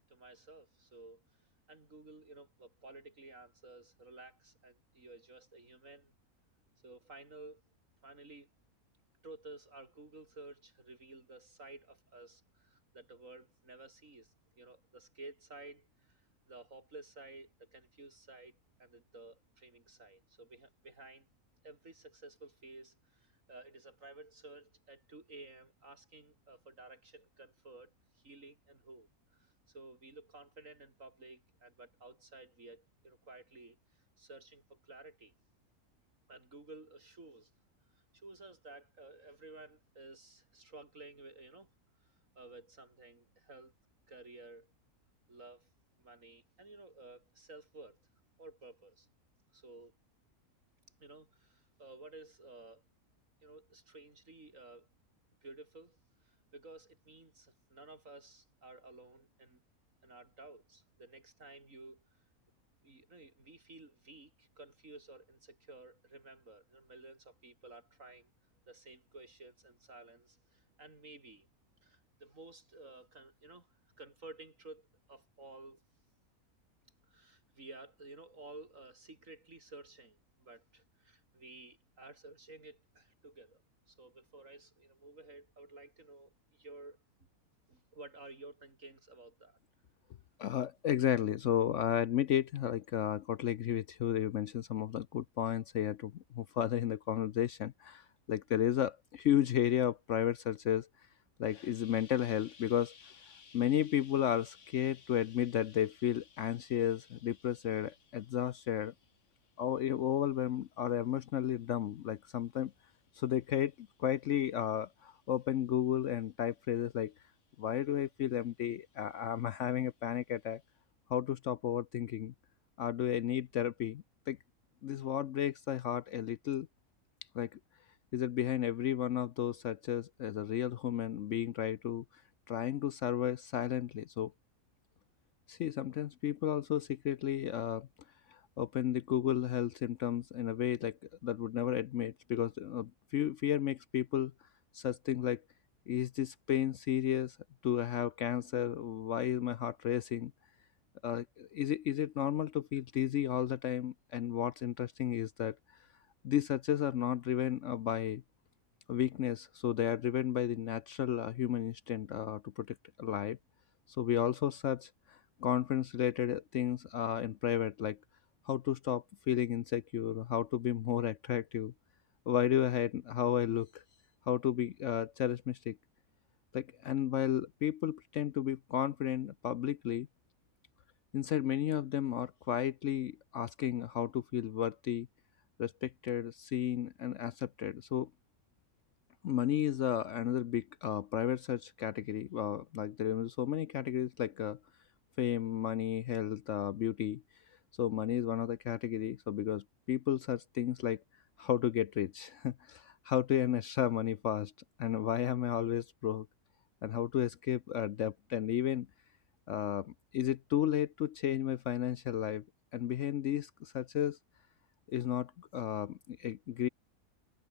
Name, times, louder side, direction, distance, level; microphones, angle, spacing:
voice 1, 0.1-1.2 1.7-6.2 6.8-7.6 8.0-8.5 9.2-21.3 21.6-35.3 36.3-37.5 38.1-41.7 42.3-43.7 44.1-44.7 45.3-45.7 46.0-48.0 48.4-49.1 49.5-49.9 51.0-52.8 53.4-54.9 55.4-56.0 56.2-59.6 60.0-62.1 62.8-68.3 68.7-71.5 71.8-75.8 77.1-83.6 83.9-87.0 87.7-89.6, right 2 dB, 60° right, 5.0 m, -53 dB
voice 2, 90.4-100.9 101.4-108.9 109.6-112.7 113.2-117.1 117.6-120.6 121.1-122.3 122.8-124.4 124.8-126.7 127.3-127.6 128.1-132.0 132.5-134.3 135.5-137.9 138.3-141.0 141.2-144.3 144.7-145.4 145.9-147.4 147.6-150.3 151.0-155.6 156.2-158.2 158.9-163.4 164.0-168.0 168.5-171.7 172.3-173.8 174.3-175.8 176.5-180.1 181.1-185.1 185.6-188.1 189.2-194.6 195.2-197.2 197.8-201.0 201.4-204.5 204.8-206.3 206.8-208.9 209.5-212.4 212.7-214.2 214.9-216.7, left 11 dB, 65° left, 0.9 m, -33 dB
omnidirectional pair, 1.6 m